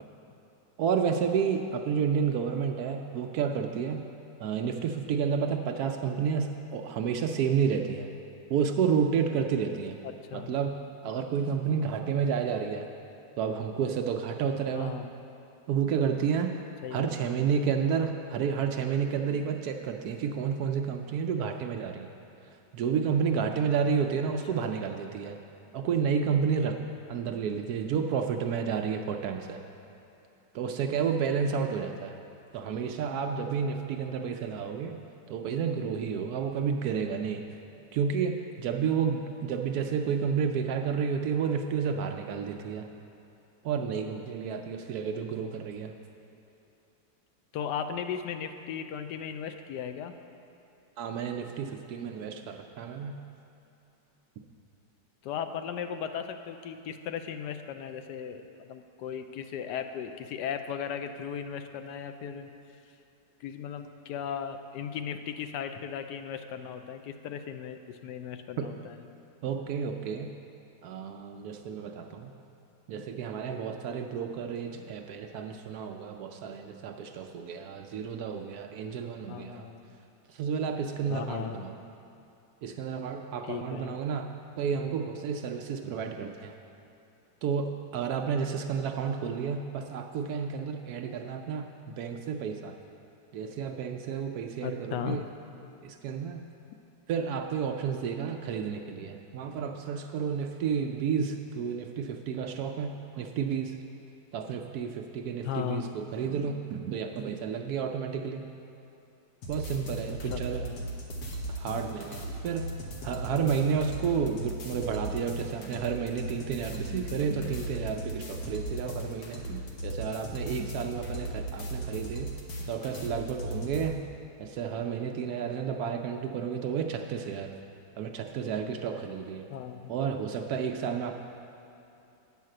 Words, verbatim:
और वैसे भी अपनी जो इंडियन गवर्नमेंट है वो क्या करती है, निफ्टी फिफ्टी के अंदर पता है पचास कंपनियाँ हमेशा सेम नहीं रहती है, वो इसको रोटेट करती रहती हैं। अच्छा। मतलब अगर कोई कंपनी घाटे में जाए जा रही है तो अब हमको इससे तो घाटा होता रहेगा, तो वो क्या करती हैं हर छः महीने के अंदर हर हर छः महीने के अंदर एक बार चेक करती हैं कि कौन कौन सी कंपनी है जो घाटे में जा रही है। जो भी कंपनी घाटे में जा रही होती है ना उसको बाहर निकाल देती है और कोई नई कंपनी रख अंदर ले लेती है जो प्रॉफिट में जा रही है बहुत टाइम से, तो उससे क्या है वो बैलेंस आउट हो जाता है। तो हमेशा आप जब भी निफ्टी के अंदर पैसा लगाओगे तो पैसा ग्रो ही होगा, वो कभी गिरेगा नहीं, क्योंकि जब भी वो जब भी जैसे कोई कंपनी बेकार कर रही होती है वो निफ्टी से बाहर निकाल देती है और नई कंपनी ले आती है उसकी जगह जो ग्रो कर रही है। तो आपने भी इसमें निफ्टी ट्वेंटी में इन्वेस्ट किया है क्या? हाँ मैंने निफ्टी फिफ्टी में इन्वेस्ट कर रखा है मैंने। तो आप मतलब मेरे को बता सकते हो कि किस तरह से इन्वेस्ट करना है, जैसे मतलब कोई किसी ऐप किसी ऐप वगैरह के थ्रू इन्वेस्ट करना है या फिर किस मतलब क्या इनकी निफ्टी की साइट पे जाके इन्वेस्ट करना होता है, किस तरह से इन्वेस्ट इसमें इन्वेस्ट करना होता है? ओके ओके जैसे मैं बताता हूँ, जैसे कि हमारे यहाँ बहुत सारे ब्रोकरेज ऐप है, जैसे आपने सुना होगा बहुत सारे, जैसे आप स्टॉक हो गया, जीरोदा हो गया, एंजल वन हो गया। तो सबसे पहले आप इसके अंदर अकाउंट बनाओ, इसके अंदर अकाउंट आप अकाउंट बनाओगे ना तो ये हमको बहुत सारी सर्विसेज प्रोवाइड करते हैं। तो अगर आपने जैसे इसके अंदर अकाउंट खोल लिया, बस आपको क्या इनके अंदर ऐड करना है अपना बैंक से पैसा, जैसे आप बैंक से वो पैसे ऐड करोगे इसके अंदर, फिर आपको ये ऑप्शंस देगा खरीदने के लिए। वहाँ पर आप सर्च करो निफ्टी बीस, क्योंकि निफ्टी फिफ्टी का स्टॉक है निफ्टी बीस, तो आप निफ्टी फिफ्टी के निफ्टी बीस को खरीद लो तो ये आपका पैसा लग गया ऑटोमेटिकली। बहुत सिंपल है, कुछ ज़्यादा हार्ड नहीं। फिर हर महीने उसको मतलब बढ़ाते जाओ, जैसे आपने हर महीने तीन तीन हज़ार रुपये करे तो तीन तीन हज़ार रुपये के स्टॉक खरीदते जाओ हर महीने। जैसे अगर आपने एक साल में अपने आपने खरीदे तो आपके लगभग होंगे ऐसे हर महीने तीन हज़ार है तो बारह कंटू करोगे तो वो छत्तीस हज़ार, आपने छत्तीस हज़ार के स्टॉक खरीद लिए। और हो सकता है एक साल में आप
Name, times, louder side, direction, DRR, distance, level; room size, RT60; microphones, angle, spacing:
voice 1, 0.8-4.0 4.4-8.1 8.5-10.0 10.3-10.8 11.0-12.9 13.4-15.0 15.7-16.5 16.9-22.1 22.7-25.4 25.7-26.8 27.1-29.6 30.5-32.2 32.5-35.0 35.3-37.4 37.9-42.9 43.6-45.9 51.0-53.2 68.6-68.7 69.4-70.3 70.8-72.3 72.9-79.7 80.3-81.7 82.6-84.3 84.6-86.5 87.4-92.8 93.3-95.3 95.8-96.4 97.1-103.7 104.3-108.4 109.5-110.6 111.5-112.7 113.0-122.3 122.7-124.0 124.4-127.5 128.0-129.5 129.9-131.1, right 6 dB, 70° right, 4 dB, 1.0 m, -31 dB
voice 2, 14.7-15.1 16.8-17.3 24.5-24.7 47.5-50.2 55.2-62.5 63.4-69.0 74.7-74.9 79.3-79.9 81.1-81.6 83.4-84.0 94.6-95.3 105.4-105.9 110.1-110.9 129.5-129.9, left 8 dB, 75° left, 8 dB, 1.2 m, -37 dB
sound 1, 109.4-123.8, right 1 dB, 60° left, 1.5 m, -37 dB
9.1 x 5.7 x 7.6 m, 2.9 s
omnidirectional pair, 1.9 m